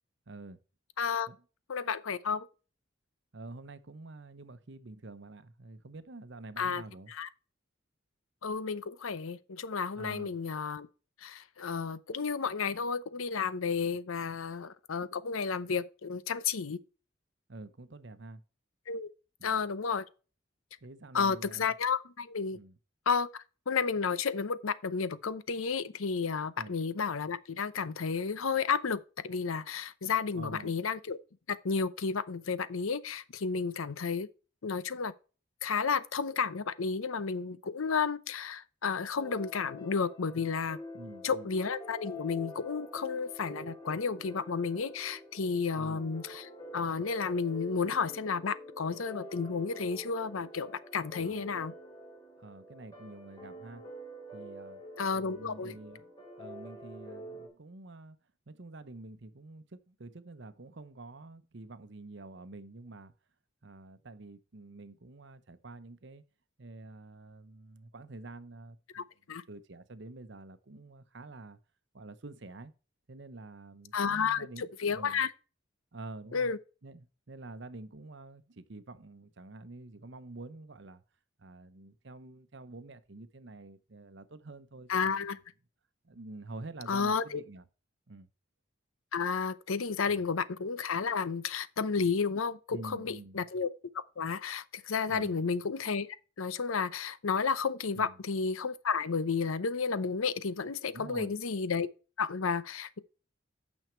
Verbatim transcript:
Ừ. À, hôm nay bạn khỏe không? Ờ, hôm nay cũng, a, như mọi khi bình thường bạn ạ. Ờ, không biết, a, dạo này bạn thế À, nào thế rồi? hả? Ừ, mình cũng khỏe. Nói chung là hôm nay Ờ, mình, ờ, ờ, cũng như mọi ngày thôi, cũng đi làm về và, ờ, có một ngày làm việc, ừm, chăm chỉ. ừ, cũng tốt đẹp ha. Ừm, Ừm, ờ, đúng rồi. thế dạo Ờ, này, thực à ra nhá, hôm nay mình ừm, ơ, hôm nay mình nói chuyện với một bạn đồng nghiệp ở công ty ấy, thì, ờ, bạn ừm, ấy bảo là bạn ấy đang cảm thấy hơi áp lực, tại vì là gia đình của bạn ờ, ấy đang, kiểu, đặt nhiều kỳ vọng về bạn ấy ấy. Thì mình cảm thấy nói chung là khá là thông cảm cho bạn ấy, nhưng mà mình cũng, ưm, ờ, không đồng cảm được, bởi vì là ừm, trộm ừm, vía là gia đình của mình cũng không phải là đặt quá nhiều kỳ vọng vào mình ấy. Thì, ờ ừm. Ờ, nên là mình muốn hỏi xem là bạn có rơi vào tình huống như thế chưa? Và, kiểu, bạn cảm thấy như thế Ờ, nào? ờ, cái này nhiều người gặp ha. Thì, ờ, Ờ, đúng ừm, mình rồi. thì, ờ, mình thì, ờ, cũng, a nói chung gia đình mình thì cũng trước từ trước đến giờ cũng không có kỳ vọng gì nhiều ở mình, nhưng mà, à, tại vì, ừm, mình cũng, a, trải qua những cái, ê, a, quãng thời gian, a, từ trẻ cho đến bây giờ là cũng, khá là, gọi là, suôn sẻ ấy. Thế nên là À, cũng gia đình trộm vía quá ừm, ha! ờ, đúng rồi. Ừm, Nên nên là gia đình cũng, a, chỉ kỳ vọng chẳng hạn như chỉ có mong muốn, gọi là, à, theo theo bố mẹ thì như thế này, ờ, là tốt hơn thôi chứ à, còn, ừm, hầu hết là do mình ờ, quyết thế định à. Ừm, à, thế thì gia đình ừm, của bạn cũng khá là tâm lý, đúng không? Cũng ừm, không bị ừm, đặt nhiều kỳ vọng quá. Thực ra gia đình ờ, của mình cũng thế đấy. Nói chung là nói là không kỳ vọng ừm, thì không phải, bởi vì là đương nhiên là bố mẹ thì vẫn sẽ có đúng một cái rồi, gì đấy vọng và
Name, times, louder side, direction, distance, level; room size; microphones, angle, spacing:
voice 1, 0.3-0.6 1.3-1.4 3.3-7.1 9.9-10.4 17.5-18.4 19.4-19.6 20.8-21.6 22.5-22.8 26.6-26.8 30.3-30.7 41.0-41.5 45.7-46.1 51.2-51.5 52.4-53.8 54.3-54.8 55.1-56.1 56.4-58.2 58.5-63.1 63.6-66.2 66.6-69.1 69.5-71.6 71.9-72.7 73.1-75.2 75.9-76.5 76.8-81.0 81.4-85.3 86.0-87.6 88.1-88.3 90.1-90.2 92.7-93.4 95.1-95.4 97.9-98.2 100.9-101.3, right 2 dB, 60° right, 0.8 m, -48 dB
voice 2, 1.0-1.3 1.7-2.5 6.6-6.8 7.1-7.3 8.4-10.9 11.2-16.8 18.9-19.1 19.4-20.0 21.1-22.6 23.1-31.2 31.5-34.3 34.6-35.1 35.6-40.8 41.2-51.7 55.0-55.7 68.9-69.4 73.9-75.3 76.3-76.6 84.9-85.4 86.9-87.4 89.1-93.7 94.2-96.1 96.4-101.9 102.2-103.0, left 5 dB, 90° left, 0.7 m, -32 dB
s piano loop, 39.2-57.5, equal, 20° left, 2.8 m, -47 dB
9.2 x 6.3 x 4.5 m
head